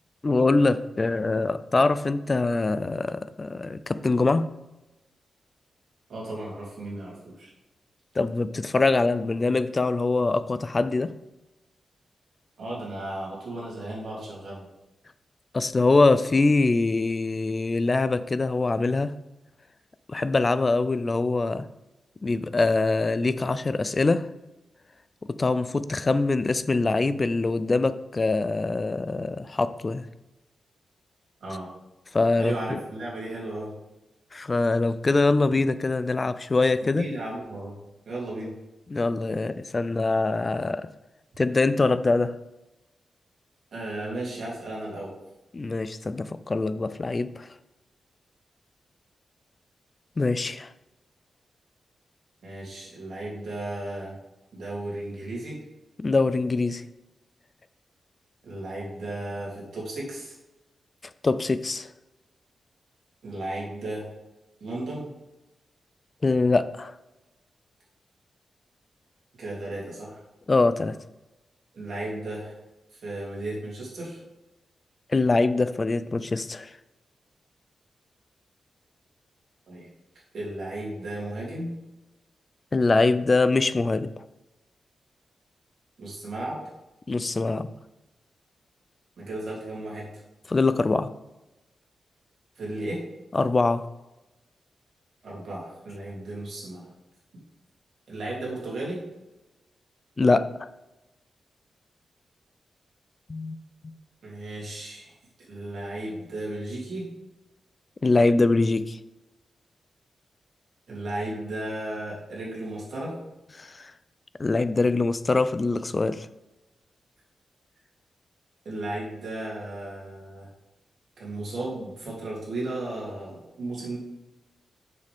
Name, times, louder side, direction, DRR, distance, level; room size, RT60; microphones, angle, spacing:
voice 1, 0.2-4.5 8.2-11.1 15.5-19.1 20.1-21.7 22.2-24.3 25.4-30.0 32.1-32.8 34.3-37.1 38.9-40.9 41.4-42.3 45.5-47.5 50.2-50.7 56.0-56.8 61.2-61.9 66.2-66.9 70.5-71.0 75.1-76.7 82.7-84.1 87.1-87.7 90.5-91.1 93.3-93.9 100.2-100.7 103.3-103.6 103.8-103.9 108.0-109.0 113.5-113.9 114.4-116.3, left 3 dB, 25° left, 13 dB, 0.3 m, -23 dB
voice 2, 6.1-7.5 12.6-14.7 31.4-31.7 32.4-33.7 36.8-37.8 38.0-38.5 43.7-45.1 52.4-54.1 54.5-55.5 58.4-60.3 63.2-64.1 64.6-65.1 69.4-70.2 71.7-72.6 73.0-74.2 79.7-79.9 80.3-81.7 86.0-86.6 89.2-90.1 92.6-93.0 95.2-96.9 98.1-99.0 104.2-105.1 105.5-107.1 110.9-113.1 118.6-120.5 121.2-124.0, right 1 dB, 60° right, -5 dB, 2.9 m, -34 dB
7.4 x 6.5 x 3.5 m, 0.98 s
wide cardioid pair, 160°, 0 cm